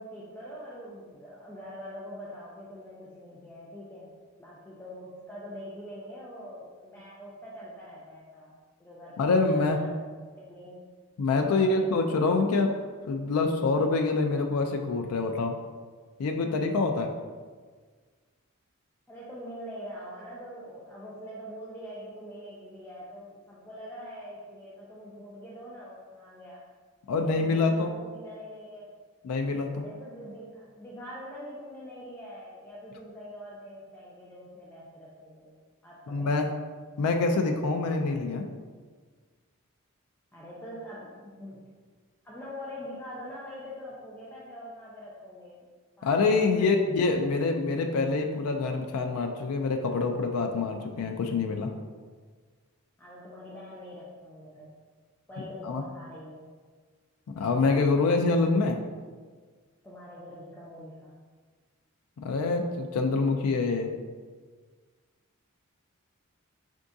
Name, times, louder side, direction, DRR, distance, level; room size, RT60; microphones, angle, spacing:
voice 1, 0.0-4.1 4.4-10.0 10.4-10.8 11.4-12.2 19.1-26.6 27.2-28.9 29.7-35.5 35.8-36.3 40.3-41.7 42.2-45.6 46.0-47.4 53.0-54.7 55.3-56.4 59.8-61.1, equal, 10° left, -7 dB, 0.5 m, -44 dB
voice 2, 9.2-9.8 11.2-12.8 13.1-15.5 16.2-17.1 27.1-27.9 29.2-29.8 36.1-36.5 37.0-38.5 46.0-51.7 55.6-55.8 57.4-58.8 62.2-63.9, left 3 dB, 80° left, 4 dB, 0.4 m, -26 dB
4.5 x 3.6 x 2.6 m, 1.5 s
head